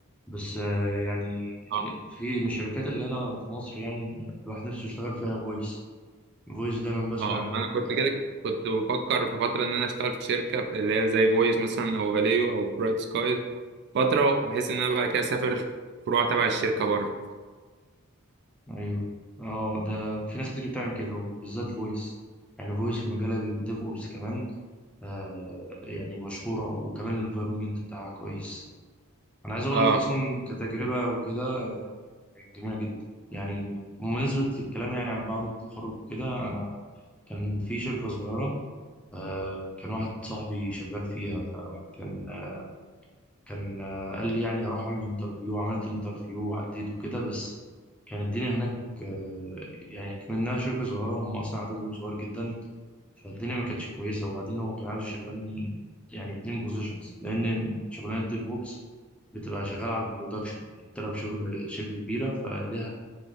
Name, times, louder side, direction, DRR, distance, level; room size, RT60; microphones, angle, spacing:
voice 1, 0.3-5.8 6.5-7.6 7.8-8.1 18.7-19.0 19.4-22.1 22.6-24.4 25.0-28.6 29.4-31.8 32.4-32.9 33.3-36.7 37.3-38.6 39.1-42.6 43.5-47.5 48.1-52.6 53.2-55.7 56.1-58.8 59.3-62.9, equal, 5° left, -3 dB, 0.5 m, -32 dB
voice 2, 7.2-13.4 13.9-15.6 16.1-17.1 29.7-30.0, right 4 dB, 50° right, 6 dB, 0.3 m, -26 dB
3.1 x 2.0 x 3.7 m, 1.5 s
head